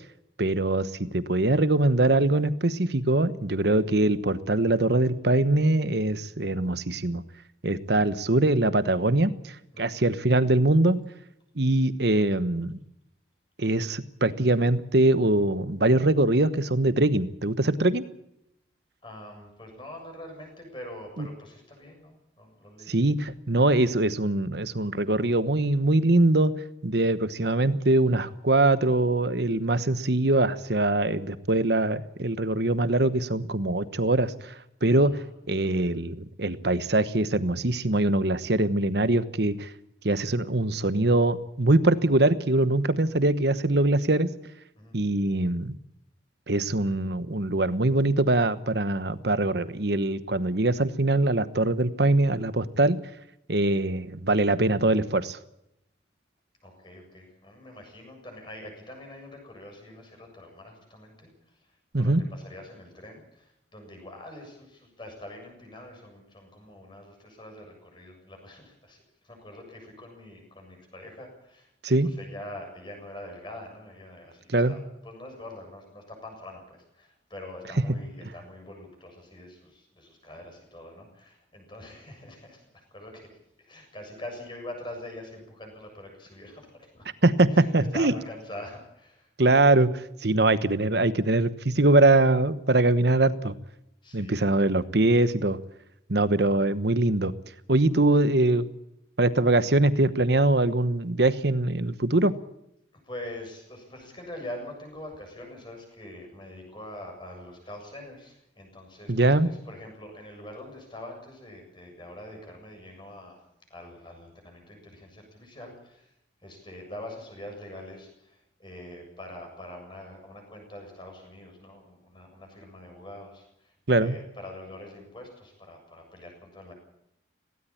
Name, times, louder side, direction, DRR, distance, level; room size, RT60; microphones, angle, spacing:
voice 1, 0.4-7.2 7.6-11.0 11.6-12.8 13.6-18.0 21.2-21.3 22.9-26.5 26.8-34.5 34.8-35.2 35.5-39.7 40.0-44.3 44.9-45.7 46.5-53.0 53.5-55.4 61.9-62.2 71.8-72.1 74.5-74.8 87.2-88.1 89.4-93.5 94.1-95.6 96.1-97.3 97.7-98.7 99.2-102.3 109.1-109.5 123.9-124.2, right 2 dB, 60° right, 13 dB, 1.2 m, -23 dB
voice 2, 19.0-23.0 35.1-35.2 44.7-45.0 56.6-61.6 62.0-87.1 87.5-89.3 94.0-94.5 103.0-113.4 113.7-116.1 116.4-126.7, left 1 dB, 25° left, 2 dB, 7.3 m, -44 dB
18.5 x 18.0 x 8.7 m, 0.80 s
head